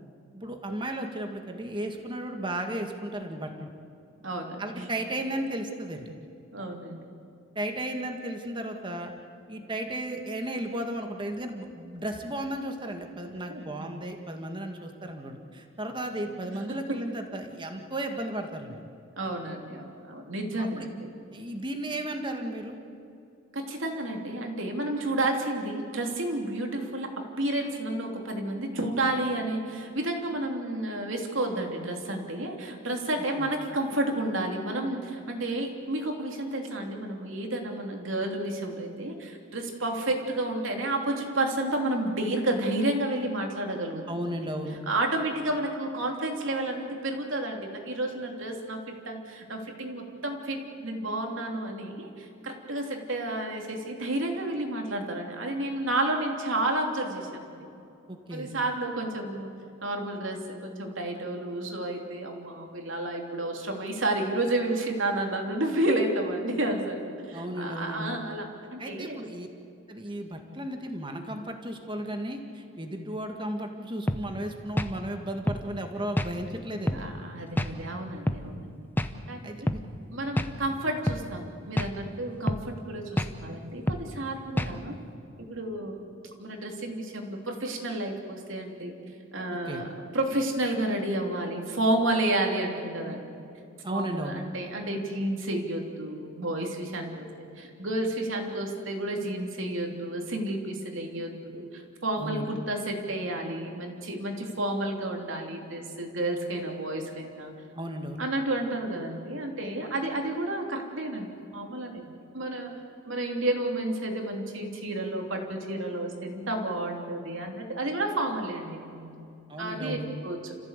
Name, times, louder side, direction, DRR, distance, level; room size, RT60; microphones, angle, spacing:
voice 1, 0.3-3.7 4.6-6.1 7.6-9.1 9.5-18.8 20.6-20.9 21.3-22.8 33.4-33.5 44.1-44.8 58.1-58.5 67.3-68.1 68.8-69.5 69.9-77.0 79.4-79.8 89.5-89.8 93.8-94.4 102.2-102.5 107.7-108.2 119.5-120.1, right 1 dB, 25° right, 4 dB, 1.9 m, -34 dB
voice 2, 4.2-4.9 6.5-7.0 13.5-13.9 16.7-17.0 19.2-21.1 23.5-27.1 27.4-44.3 44.9-48.8 49.0-57.7 58.3-59.5 59.8-69.3 76.9-78.7 79.3-79.7 80.1-84.9 85.5-86.1 86.4-88.9 89.3-89.9 90.1-93.2 93.9-97.3 97.6-107.5 108.2-111.3 111.5-112.7 113.1-119.1 119.6-120.0 120.2-120.5, right 1 dB, 65° right, 2 dB, 3.1 m, -31 dB
sound 1, 74.1-74.3 74.8-75.0 75.5-75.7 76.2-76.3 76.9-77.1 77.6-77.7 78.3-78.5 79.0-79.2 79.7-79.8 80.4-80.5 81.1-81.2 81.8-82.0 82.5-82.7 83.2-83.3 83.9-84.1 84.6-84.8, equal, 10° left, 0.8 m, -27 dB
29.5 x 15.0 x 8.3 m, 2.7 s
head